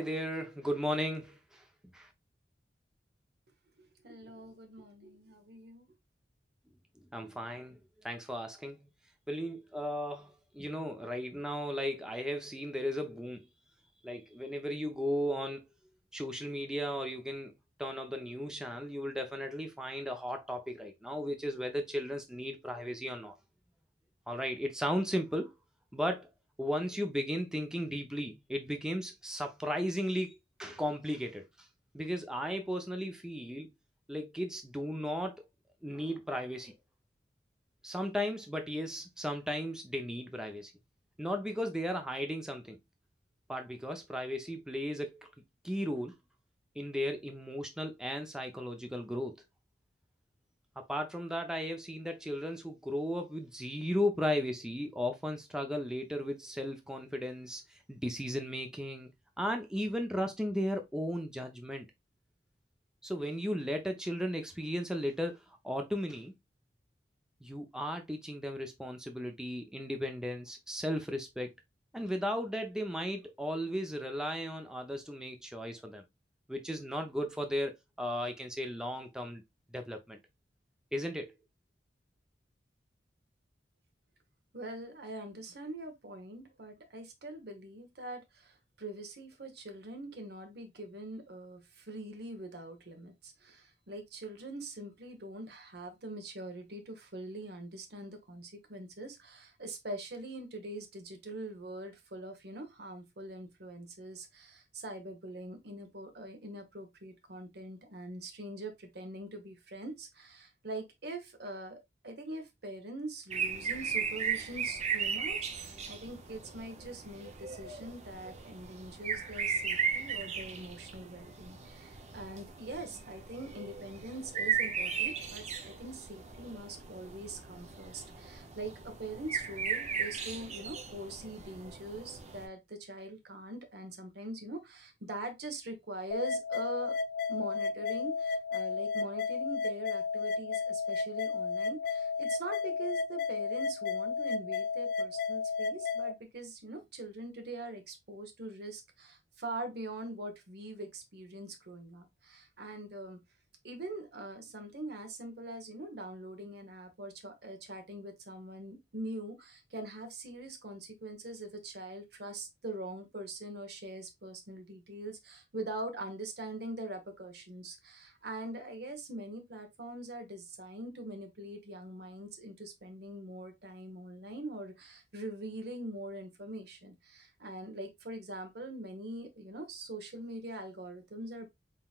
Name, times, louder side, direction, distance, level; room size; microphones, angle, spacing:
voice 1, 0.0-1.6 1.9-2.1 7.1-7.8 8.0-8.9 9.3-13.5 14.0-15.6 16.1-17.5 17.8-23.3 24.3-25.5 25.9-26.3 26.6-31.5 31.9-33.7 34.1-35.4 35.8-36.7 37.8-40.7 41.2-42.8 43.5-45.3 45.6-46.1 46.8-49.3 50.8-59.1 59.4-61.9 63.0-66.3 67.4-71.5 71.9-76.0 76.5-79.4 79.7-80.2 80.9-81.3, equal, 5° right, 0.6 m, -35 dB
voice 2, 3.8-5.9 84.5-137.0 137.3-153.2 153.6-181.5, right 1 dB, 65° right, 1.1 m, -43 dB
sound 1, 113.3-132.5, right 6 dB, 40° right, 0.7 m, -37 dB
sound 2, 136.1-146.1, left 5 dB, 60° left, 0.4 m, -33 dB
4.2 x 3.9 x 2.4 m
head